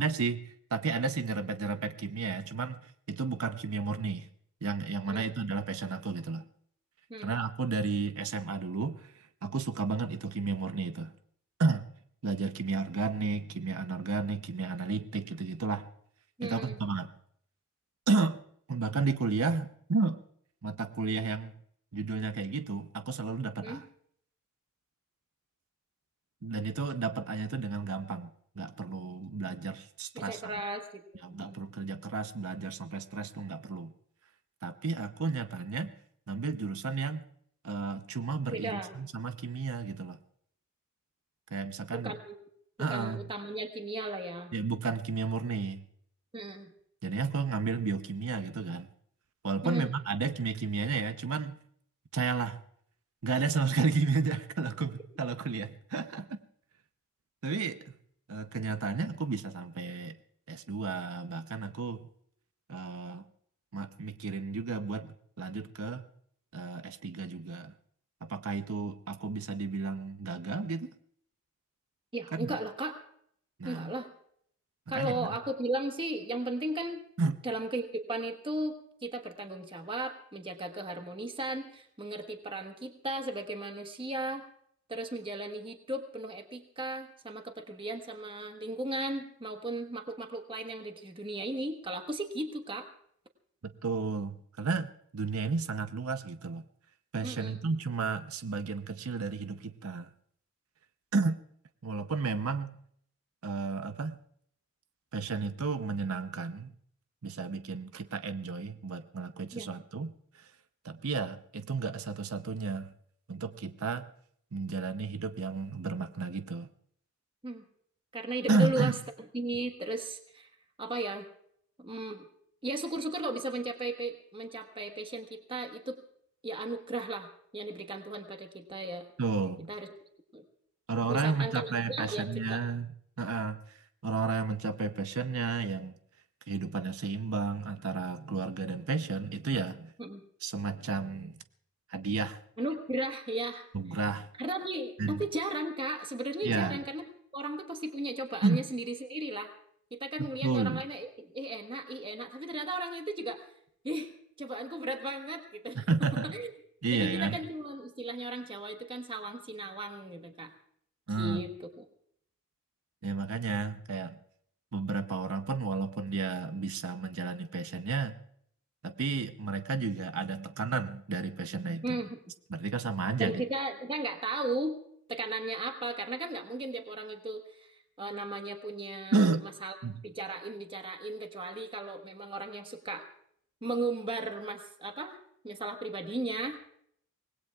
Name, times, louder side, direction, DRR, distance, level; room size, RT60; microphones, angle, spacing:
voice 1, 0.0-4.3 4.6-6.4 7.2-9.1 9.4-11.1 11.6-11.9 12.2-15.9 16.4-17.1 18.1-18.4 18.7-20.2 20.6-21.5 21.9-23.9 26.4-28.3 28.6-30.5 31.2-33.9 34.6-35.9 36.3-37.2 37.6-40.2 41.5-42.1 42.8-43.2 44.5-45.8 47.0-48.9 49.4-51.6 52.1-52.6 53.2-56.4 57.4-57.9 58.3-60.2 60.5-62.1 62.7-63.2 63.7-66.1 66.5-67.7 68.2-70.9 72.3-72.6 73.6-73.9 74.9-75.4 77.2-77.4 93.6-96.6 97.1-100.1 101.1-101.4 101.8-102.8 103.4-104.2 105.1-106.7 107.2-110.1 110.4-110.5 110.8-112.9 113.3-114.1 114.5-116.7 118.5-119.0 129.2-129.7 130.9-132.9 133.2-133.8 134.0-135.9 136.5-139.9 140.4-141.4 141.9-142.4 143.7-144.3 145.0-145.2 146.4-146.8 148.4-148.6 150.2-150.8 155.7-156.3 156.8-157.4 161.1-161.5 163.0-164.2 164.7-168.2 168.8-172.0 172.5-173.4 179.1-179.5 179.8-180.0, right 4 dB, 90° right, 10 dB, 0.7 m, -32 dB
voice 2, 16.4-16.8 23.6-23.8 30.1-31.6 38.5-38.9 41.9-42.4 42.9-44.5 46.3-46.7 49.6-49.9 72.1-72.9 73.6-74.1 74.9-77.0 77.4-78.7 79.0-84.4 84.9-92.9 97.2-97.7 109.5-109.7 117.4-117.6 118.1-118.9 119.3-120.5 120.8-121.3 121.8-122.3 122.6-126.0 126.4-129.0 129.7-129.9 130.3-130.4 131.1-132.6 140.0-140.2 142.6-143.7 144.4-147.0 147.3-149.5 149.9-153.4 153.8-154.1 154.4-155.8 156.3-156.5 156.9-160.5 161.2-161.8 171.8-172.2 173.2-174.8 175.1-177.7 178.0-179.2 179.6-179.7 180.0-183.1 183.6-185.2 185.4-186.7, right 2 dB, 25° right, 5 dB, 1.3 m, -36 dB
25.0 x 19.0 x 2.4 m, 0.66 s
head